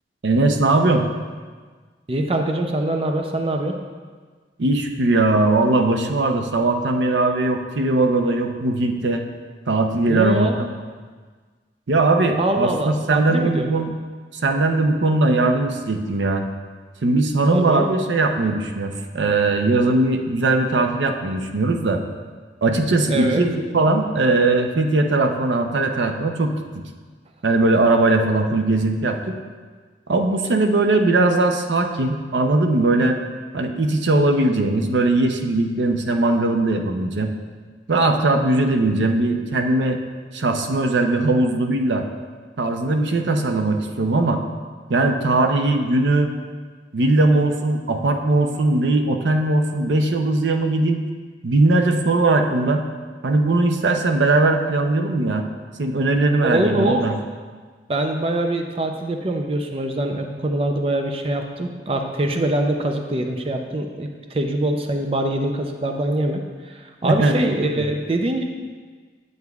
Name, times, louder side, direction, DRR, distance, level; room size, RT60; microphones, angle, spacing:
voice 1, 0.2-1.0 4.6-9.2 9.7-10.7 11.9-13.9 14.4-16.4 17.0-22.0 22.6-26.8 27.4-29.3 30.1-33.2 33.5-37.3 37.9-40.0 40.3-42.1 42.6-44.4 44.9-46.3 46.9-51.0 51.4-52.8 53.2-55.5 55.8-57.1 67.0-67.8, right 2 dB, 90° right, 4 dB, 0.6 m, -19 dB
voice 2, 2.1-3.8 10.1-10.6 12.4-13.7 17.5-17.9 23.1-23.4 56.4-57.0 57.9-66.4 66.7-68.4, right 1 dB, 30° right, 4 dB, 0.4 m, -23 dB
9.5 x 7.8 x 2.3 m, 1.5 s
head